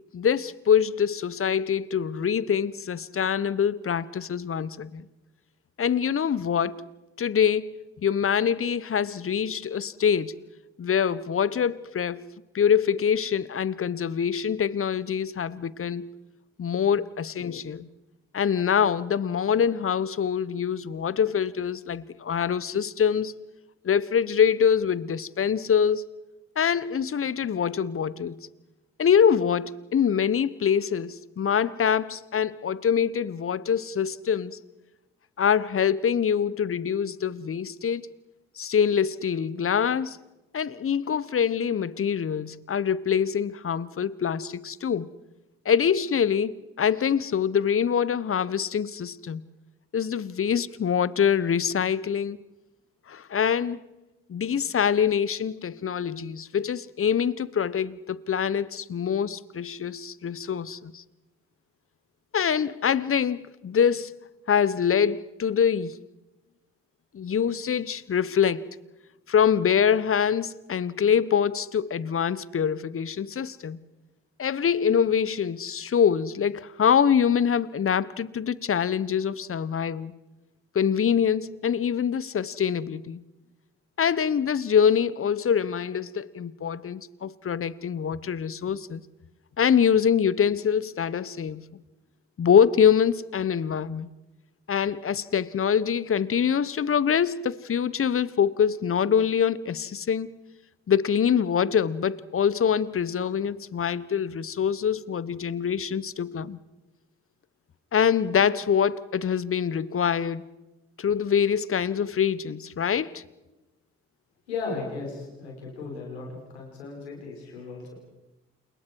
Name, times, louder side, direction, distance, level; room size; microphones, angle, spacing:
voice 1, 0.1-5.1 5.8-6.8 7.2-10.3 10.8-12.3 12.5-16.1 16.6-17.9 18.3-23.3 23.8-26.0 26.6-28.5 29.0-34.6 35.4-38.0 38.6-40.2 40.5-45.1 45.6-49.4 49.9-52.4 53.1-53.8 54.3-61.0 62.3-64.2 64.5-66.0 67.1-68.7 69.3-73.8 74.4-80.1 80.7-83.2 84.0-89.0 89.6-91.8 92.4-94.1 94.7-100.3 100.9-106.6 107.9-110.4 111.0-113.2, left 7 dB, 45° left, 1.2 m, -24 dB
voice 2, 114.5-116.3 116.5-117.9, left 4 dB, 90° left, 5.8 m, -35 dB
29.5 x 28.0 x 4.8 m
hypercardioid pair, 40°, 32 cm